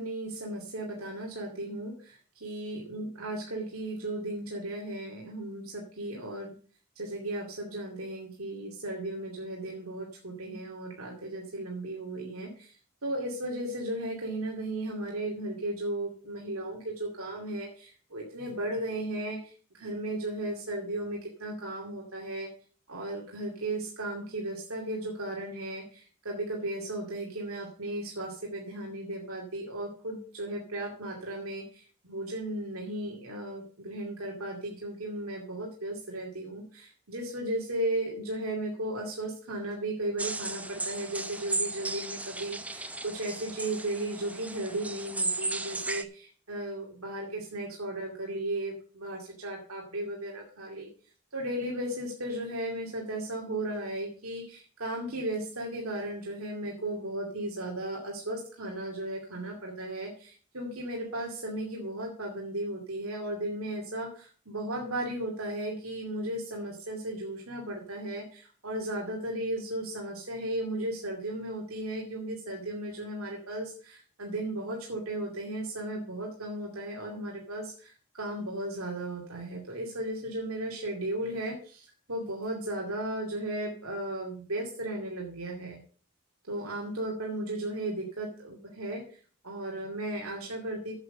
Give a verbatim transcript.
अपनी समस्या बताना चाहती हूँ कि उम, आजकल की जो दिनचर्या है हम सबकी और जैसे कि आप सब जानते हैं कि सर्दियों में जो है दिन बहुत छोटे हैं और रातें जैसे लंबी हो गई हैं। तो इस वज़ह से जो है कहीं न कहीं हमारे घर के जो महिलाओं के जो काम हैं वो इतने बढ़ गए हैं। घर में जो है सर्दियों में कितना काम होता है और घर के इस काम की व्यस्तता के जो कारण हैं, कभी-कभी ऐसा होता है कि मैं अपने स्वास्थ्य पे ध्यान नहीं दे पाती और खुद जो है पर्याप्त मात्रा में भोजन नहीं अ, ग्रहण कर पाती क्योंकि मैं बहुत व्यस्त रहती हूँ। जिस वज़ह से जो है मेरे को अस्वस्थ खाना भी कई बारी खाना पड़ता है, जैसे जल्दी-जल्दी में कभी कुछ ऐसी चीज़ ले ली जो कि हेल्दी नहीं होती, जैसे अ, बाहर के स्नैक्स ऑर्डर कर लिए, बाहर से चाट पापड़ी वग़ैरह खा ली। तो डेली बेसिस पे जो है मेरे साथ ऐसा हो रहा है कि काम की व्यस्तता के कारण जो है मेरे को बहुत ही ज़्यादा अस्वस्थ खाना जो है खाना पड़ता है, क्योंकि मेरे पास समय की बहुत पाबंदी होती है और दिन में ऐसा बहुत बारी होता है कि मुझे इस समस्या से जूझना पड़ता है। और ज़्यादातर ये जो समस्या है ये मुझे सर्दियों में होती है, क्योंकि सर्दियों में जो है हमारे पास अ, दिन बहुत छोटे होते हैं, समय बहुत कम होता है और हमारे पास काम बहुत ज़्यादा होता है। तो इस वज़ह से जो मेरा शेड्यूल है वो बहुत ज़्यादा जो है अ, व्यस्त रहने लग गया है। तो आम तौर पर मुझे जो है ये दिक्कत है और मैं आशा करती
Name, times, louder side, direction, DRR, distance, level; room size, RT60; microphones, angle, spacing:
voice 1, 0.0-6.5 7.0-12.7 13.0-19.4 19.7-22.5 22.9-50.9 51.3-85.8 86.5-89.0 89.4-90.9, right 1 dB, 80° right, -1 dB, 2.3 m, -35 dB
Fuente Robin., 40.2-46.0, right 2 dB, 5° right, 0.6 m, -35 dB
7.9 x 7.4 x 6.7 m, 0.42 s
head